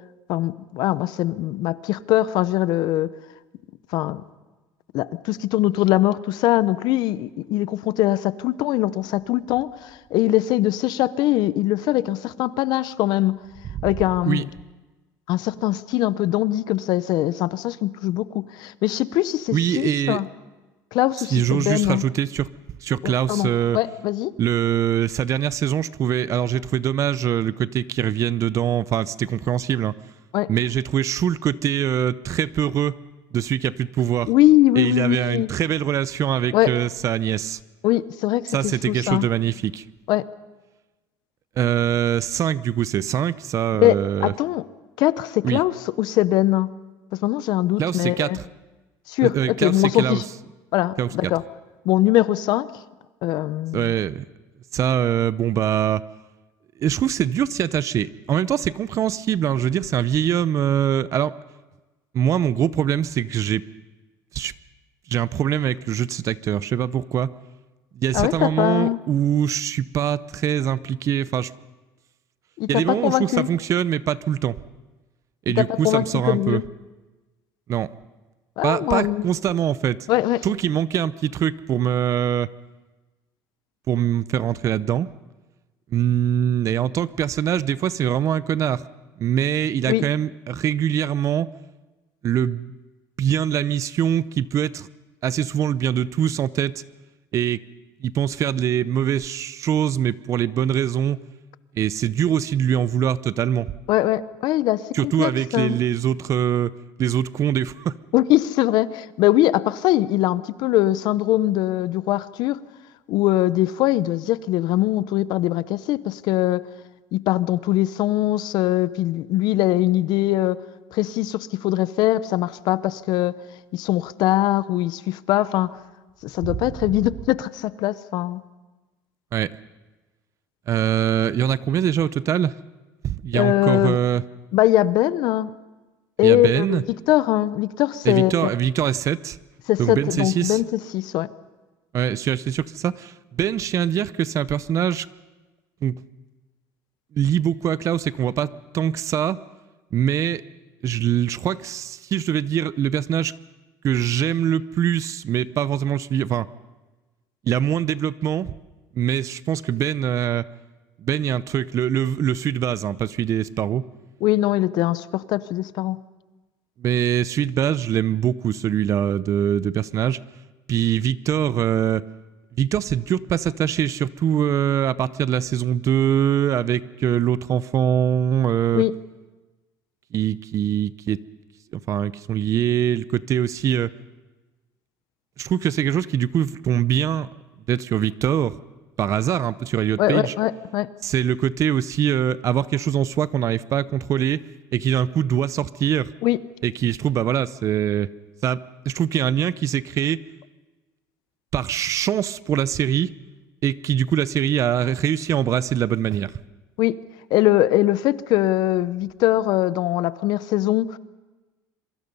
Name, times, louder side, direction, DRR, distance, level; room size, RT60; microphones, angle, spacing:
voice 1, 0.3-3.1 3.9-4.2 4.9-13.4 13.8-14.5 15.3-20.3 20.9-22.0 23.0-24.3 30.3-30.5 34.3-35.5 36.5-36.7 37.8-39.3 40.1-40.3 43.8-44.6 45.0-46.7 47.2-48.4 49.1-50.2 50.7-51.4 51.8-52.7 53.2-53.9 68.1-69.0 72.6-73.5 75.6-76.6 78.6-79.3 80.1-80.4 89.9-90.0 103.9-105.8 108.1-112.6 113.1-116.6 117.1-120.6 120.9-123.3 123.7-125.7 126.2-128.4 133.3-134.0 134.5-135.5 136.2-138.5 139.7-140.7 140.9-141.3 164.2-166.0 178.7-178.9 190.0-190.9 196.2-196.4 206.8-206.9 207.3-211.0, left 15 dB, 65° left, 16 dB, 0.8 m, -21 dB
voice 2, 19.5-20.2 21.2-22.5 22.8-23.8 24.4-30.0 30.5-33.0 33.3-34.3 34.8-37.6 38.5-39.8 41.6-44.3 45.4-45.6 47.8-48.4 49.2-50.2 51.0-51.1 53.7-54.2 54.7-56.0 56.8-61.3 62.1-63.6 64.3-64.5 65.1-67.3 67.9-71.5 72.7-74.6 75.5-76.6 77.7-77.9 78.6-80.1 80.4-82.5 83.9-85.1 85.9-88.8 89.2-91.5 92.2-92.7 93.2-94.9 95.2-96.8 97.3-97.6 98.0-101.2 101.8-103.7 104.9-106.7 107.0-107.9 126.4-126.6 129.3-129.5 130.7-132.5 133.0-134.2 136.2-136.8 138.0-139.4 139.8-140.6 141.9-145.1 145.8-146.0 147.1-148.5 148.7-149.4 149.9-150.4 150.8-153.3 153.8-156.5 157.4-158.5 158.9-160.5 161.0-163.8 166.8-170.2 170.7-172.0 172.6-178.8 180.1-181.2 181.7-183.9 185.4-187.3 187.7-188.5 189.0-190.3 191.0-194.4 194.7-196.1 196.6-198.1 198.4-198.6 198.9-200.2 201.5-203.1 203.6-206.3, right 10 dB, 40° right, 18 dB, 0.6 m, -23 dB
27.0 x 23.5 x 5.4 m, 1.2 s
cardioid pair, 135°, 8 cm